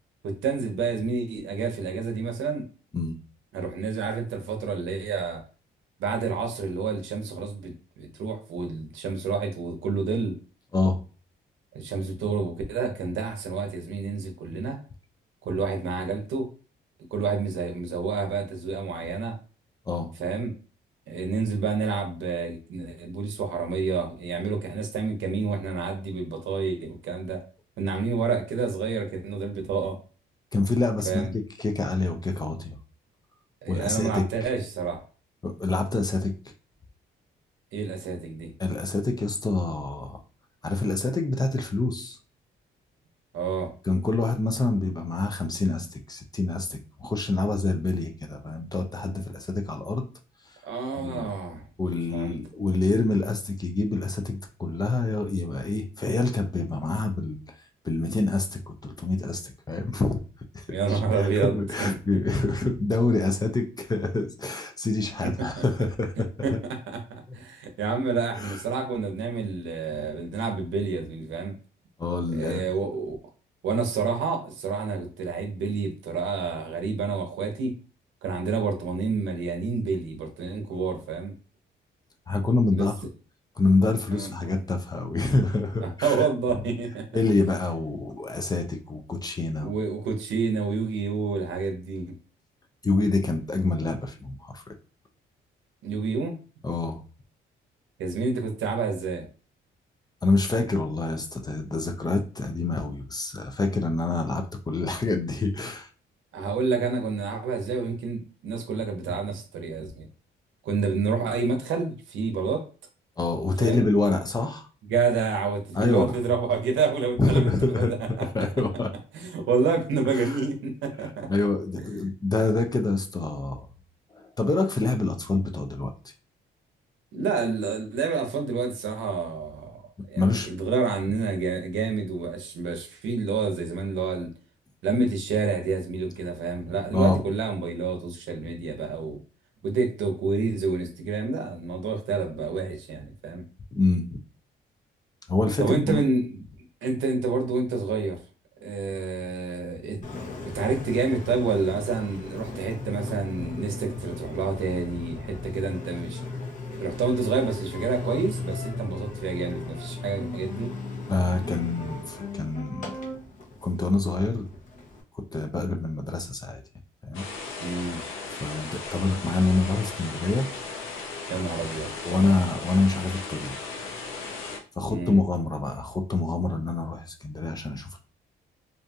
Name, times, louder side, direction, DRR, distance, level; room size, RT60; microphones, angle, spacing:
voice 1, 0.2-2.7 3.5-5.4 6.0-10.4 11.7-14.8 15.4-16.5 17.1-19.4 20.2-20.6 21.1-27.4 27.8-30.0 31.0-31.3 33.6-35.0 37.7-38.5 43.3-43.7 50.6-51.6 52.1-52.4 60.7-61.6 62.3-62.4 65.2-65.6 66.4-71.5 72.3-73.2 73.6-77.8 78.2-81.3 82.7-82.9 84.1-84.6 85.8-87.1 89.6-92.2 95.8-96.4 98.0-99.3 106.3-110.1 110.6-112.6 113.6-113.9 114.9-117.5 117.8-118.3 119.1-121.3 121.8-122.0 127.1-129.8 130.1-134.3 134.8-139.2 139.6-143.4 145.6-146.4 146.8-148.2 148.6-150.0 150.5-156.2 156.8-160.7 167.6-168.0 171.3-172.4 174.9-175.2, right 4 dB, 75° right, 5 dB, 0.7 m, -28 dB
voice 2, 30.5-31.3 31.6-32.7 33.7-34.3 35.4-36.3 38.6-40.2 40.6-42.2 43.9-50.1 51.0-51.3 51.8-57.4 57.8-60.2 60.5-66.6 67.3-67.4 68.4-68.6 72.0-72.6 82.3-83.1 83.6-86.3 87.1-89.7 92.8-94.8 96.6-97.0 100.2-105.9 113.2-114.7 115.7-116.1 117.2-118.9 120.1-120.4 121.3-123.7 124.1-125.9 130.2-130.6 136.9-137.2 143.7-144.2 145.3-146.0 161.1-163.0 163.6-164.4 165.1-166.6 167.0-167.3 168.3-170.5 172.0-173.6 174.8-178.0, left 3 dB, 20° left, 5 dB, 0.4 m, -26 dB
Engine, 150.0-165.0, left 3 dB, 40° left, 0.8 m, -36 dB
sound 1, 167.1-174.6, left 4 dB, 90° left, 0.6 m, -37 dB
2.6 x 2.5 x 2.3 m, 0.37 s
cardioid pair, 90°, 20 cm